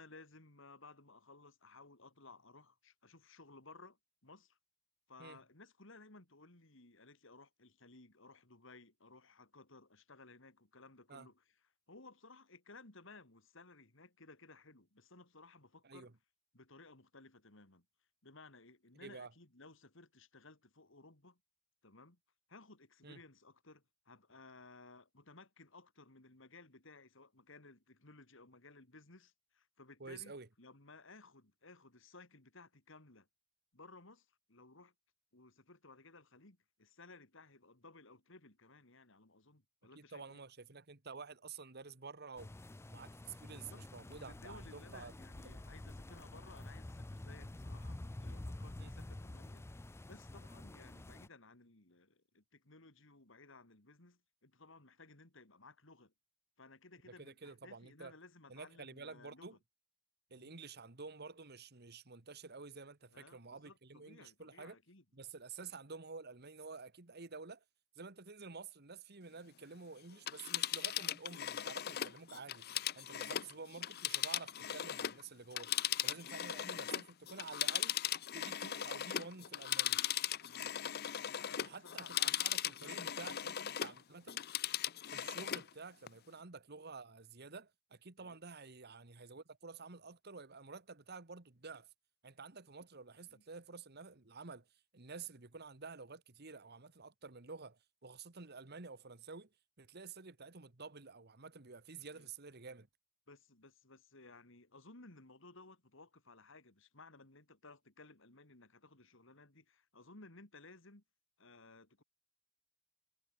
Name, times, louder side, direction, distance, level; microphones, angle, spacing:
voice 1, 0.0-4.6 5.1-11.4 11.9-16.1 16.5-17.8 18.2-21.4 21.8-22.2 22.5-33.3 33.7-34.9 35.3-40.4 43.5-43.8 44.1-56.1 56.6-59.6 60.3-60.5 63.1-65.0 65.6-65.7 72.7-72.9 73.2-73.5 76.5-76.8 80.4-80.8 81.4-83.7 85.5-85.7 88.2-88.4 93.3-93.4 102.0-102.3 103.3-111.0 111.4-112.0, left 3 dB, 70° left, 3.4 m, -59 dB
voice 2, 19.0-19.3 23.0-23.2 30.0-30.5 39.9-42.5 42.9-45.1 45.4-45.6 48.8-48.9 57.2-58.1 58.5-59.6 60.3-64.8 65.1-67.6 68.0-72.7 72.9-75.7 76.0-78.0 78.3-80.0 81.6-83.5 83.8-84.4 85.1-91.9 92.2-94.7 94.9-99.5 99.8-102.9, right 4 dB, 55° right, 1.7 m, -50 dB
sound 1, 42.4-51.3, left 1 dB, 15° left, 0.4 m, -48 dB
Telephone, 70.1-75.2 75.5-84.0 84.3-85.7 86.1-86.2, left 11 dB, 50° left, 0.7 m, -38 dB
head